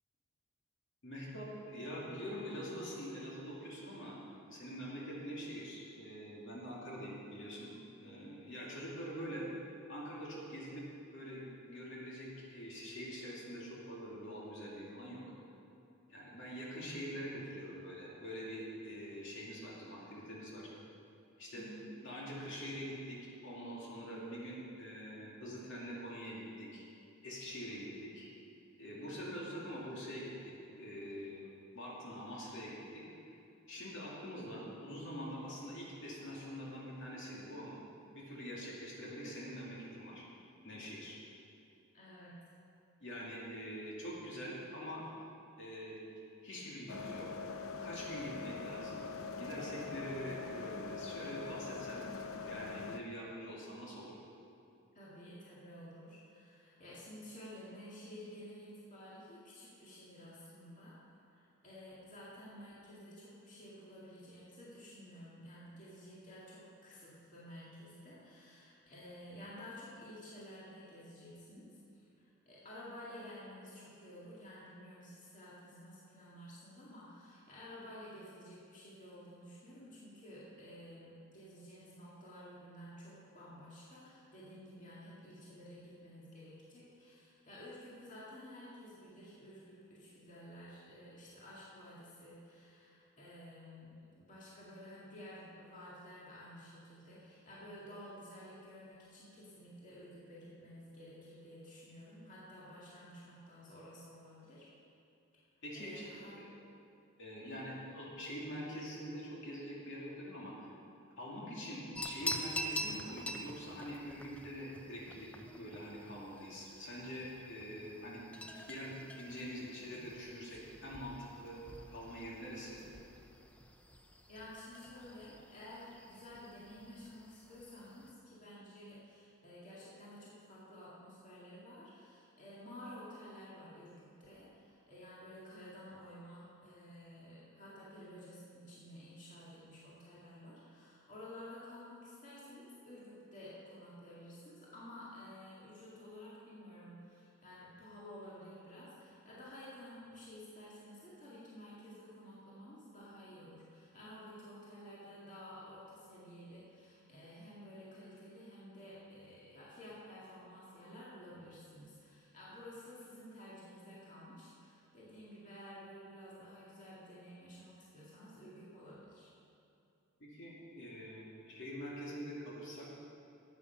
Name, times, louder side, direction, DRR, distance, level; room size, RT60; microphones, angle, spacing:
voice 1, 1.0-4.2 4.5-7.7 8.0-9.4 9.9-10.9 11.1-15.3 16.1-20.7 21.4-21.7 22.0-26.8 27.2-28.3 28.7-31.5 31.7-33.4 33.7-37.8 38.1-40.3 40.6-41.2 43.0-45.0 45.6-46.0 46.4-47.3 47.8-49.1 49.4-52.0 52.4-54.2 105.6-106.5 107.2-110.7 111.2-118.2 118.7-121.6 121.9-122.8 170.2-172.9, equal, 60° left, -5 dB, 2.7 m, -45 dB
voice 2, 21.5-21.9 29.3-29.5 41.9-42.5 54.9-61.0 61.3-104.7 105.7-106.5 107.4-107.7 124.3-169.3, equal, 35° left, -8 dB, 2.2 m, -52 dB
sound 1, 46.9-53.0, left 4 dB, 80° left, 0.7 m, -43 dB
sound 2, 111.9-128.1, equal, 5° left, 0.6 m, -46 dB
12.5 x 8.6 x 5.5 m, 2.6 s
head